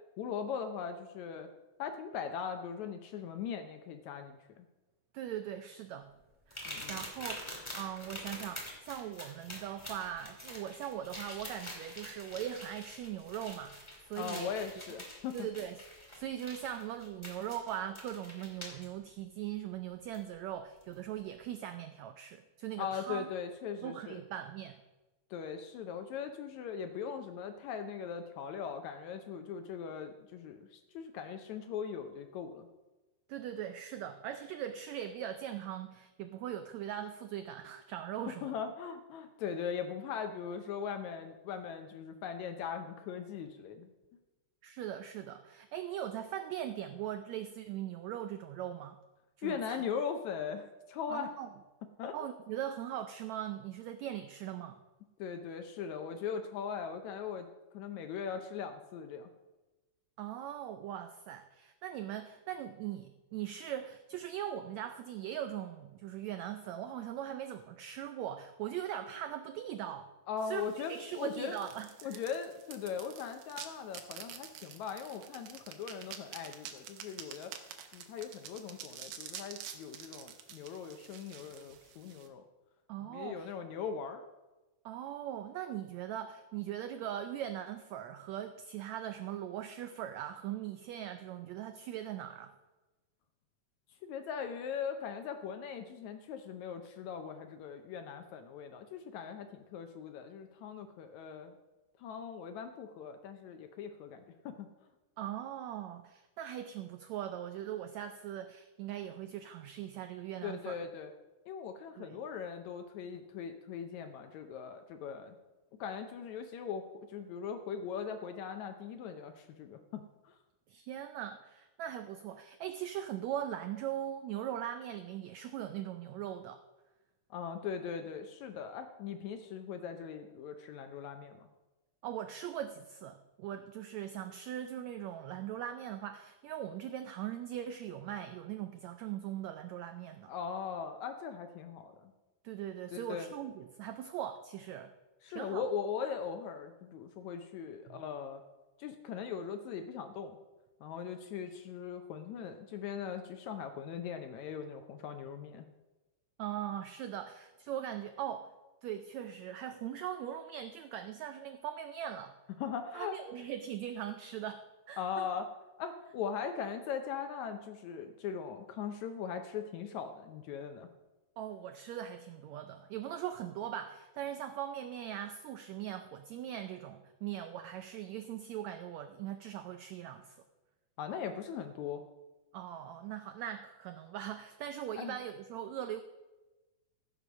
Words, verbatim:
胡萝卜的话，就是它挺百搭的，比如说你吃什么面，你也可以加进去。对对对，是的。然后，嗯，我想想，像我们的话，就我像我的话，我感觉就是我也很爱吃牛肉嘛，所以、嗯、我也是。对对对。所以就是像什么卤牛肉啊，各种什么牛牛蹄筋、什么牛腱子肉，有的时候也可以下面条吃，就那个汤、啊、对对，确实都可以拌面。对，是的，我觉得就是也不用什么太那个的调料，感觉就就这个就是就是感觉生抽有就够了。对对对，是的，而且这个吃着也比较健康，也不会有特别大的负罪感，长肉什么的。对对，也不怕，比如说外面外面就是饭店加什么科技之类的。是的，是的。哎，你有在饭店点过类似于牛肉这种肉吗？越南牛肉粉，超爱。哦，哦，你觉得很好吃吗？你是在店里吃的吗？对对，是的，我觉得我超爱，我感觉我可能每个月要吃两次这样。哦，哇塞，那你们，那你你是就是因为我们家附近也有这种就是越南粉，我好像都还没怎么吃过，我就有点怕它不地道。哦，我觉得吃过地道的，我觉得对对，我感觉加拿大的好像还行吧，因为我看就很多人都很爱这个，就是有的，嗯，它有很多种种类，比如说它有这种牛肉，有生牛肉，有熟牛肉，哦，也有那种牛肉丸儿。哦，那你觉得你觉得这个越南粉儿和其他的什么螺蛳粉啊和米线呀、啊、这种，你觉得它区别在哪儿啊？区别在于，感觉在国内之前确实没有吃到过它这个越南粉的味道，就是感觉还挺特殊的，就是汤都可呃汤我一般不喝，但是也可以喝感觉。哦，那还挺不错的，我觉得我下次应该也会去尝试一下这个越南粉。对对对。因为我看很多人都推推推荐嘛，这个这个，我感觉就是，尤其是我，就是比如说回国再回加拿大，第一顿就要吃这个。天呐，那还不错。哎，其实很多兰州牛肉拉面里面也是会有那种牛肉的。啊、嗯，对对对，是的。哎，你平时会在这里比如说吃兰州拉面吗？哦，我吃过几次，我就是想吃就是那种兰州拉面的话，因为我们这边唐人街是有卖有那种比较正宗的兰州拉面的。哦，啊，这还挺好的。对对对，所以我吃过几次，还不错，其实。是的，我我我也偶尔，比如说会去，呃，就是可能有时候自己不想动，然后就去吃馄饨，这边的去上海馄饨店里面也有那种红烧牛肉面。啊、嗯，是的，就我感觉哦。对，确实，还有红烧牛肉面，这个感觉像是那个方便面了。方便面也挺经常吃的。啊啊！我还感觉在加拿大就是这种康师傅还吃挺少的，你觉得呢？哦，我吃的还挺多的，也不能说很多吧，但是像方便面呀、速食面、火鸡面这种面，我还是一个星期，我感觉我应该至少会吃一两次。啊，那也不是很多。哦哦，那好，那可能吧。但是我一般有的时候饿了。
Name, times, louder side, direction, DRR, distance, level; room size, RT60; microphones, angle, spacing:
voice 1, 0.2-1.5 1.8-4.7 6.6-7.0 14.1-15.5 22.8-24.2 25.3-32.7 38.2-43.9 49.4-51.3 52.0-52.1 55.2-57.5 57.7-59.3 70.3-71.6 72.0-77.5 77.9-82.4 83.0-84.2 94.0-101.5 102.0-104.7 110.4-111.1 111.5-115.3 115.8-120.3 127.3-131.5 140.3-142.1 142.9-143.3 145.2-148.4 148.8-150.4 150.8-155.7 162.6-163.1 165.0-165.5 165.8-170.9 181.0-182.0 185.0-185.2, left 7 dB, 75° left, 7 dB, 1.8 m, -40 dB
voice 2, 5.1-6.1 6.5-14.5 15.3-15.8 16.2-23.3 23.8-24.8 33.3-38.5 44.6-49.0 49.4-49.8 51.1-51.5 52.1-54.8 60.2-70.1 70.4-72.2 82.9-83.5 84.8-92.5 105.2-110.8 112.0-112.2 120.7-126.6 132.0-140.3 142.4-144.9 145.3-145.6 147.9-148.0 156.4-158.5 158.8-162.3 162.9-165.3 171.4-180.4 182.5-186.0, right 11 dB, 90° right, 9 dB, 1.5 m, -40 dB
sound 1, 6.5-18.9 20.1-20.2 20.8-20.9, left 1 dB, 10° left, 1.6 m, -46 dB
sound 2, 70.4-82.3, right 8 dB, 70° right, 2.4 m, -49 dB
15.0 x 6.8 x 6.2 m, 1.1 s
omnidirectional pair, 3.8 m